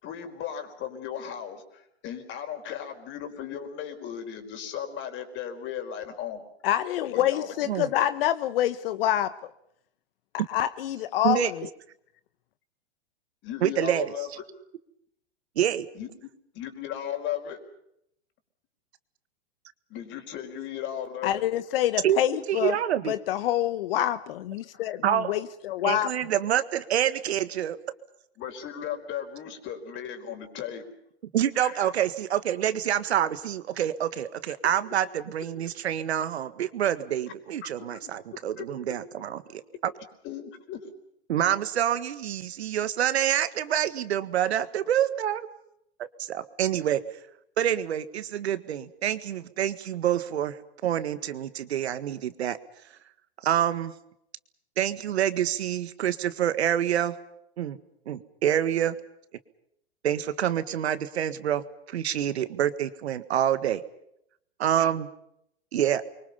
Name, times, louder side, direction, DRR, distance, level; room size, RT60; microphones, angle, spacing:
voice 1, 0.0-6.4 7.1-7.5 7.9-8.0 13.4-14.4 15.9-16.1 16.5-17.6 19.9-21.4 28.4-30.8 31.6-31.9 37.6-38.1 38.6-38.7 40.2-40.8, left 9 dB, 35° left, 6 dB, 4.6 m, -36 dB
voice 2, 6.6-9.5 10.5-11.7 21.2-22.8 23.0-26.1, left 12 dB, 60° left, 13 dB, 1.1 m, -26 dB
voice 3, 13.6-14.0 15.5-15.9 22.0-22.2 22.5-23.1 25.0-25.3 25.8-27.8 31.3-39.6 41.3-45.5 46.0-47.0 47.6-50.6 50.8-52.6 53.4-53.9 54.8-57.2 57.6-57.8 58.0-58.9 60.0-63.8 64.6-65.1 65.7-66.0, right 10 dB, 75° right, 13 dB, 1.7 m, -27 dB
29.5 x 23.5 x 5.6 m, 0.76 s
hypercardioid pair, 120°, 33 cm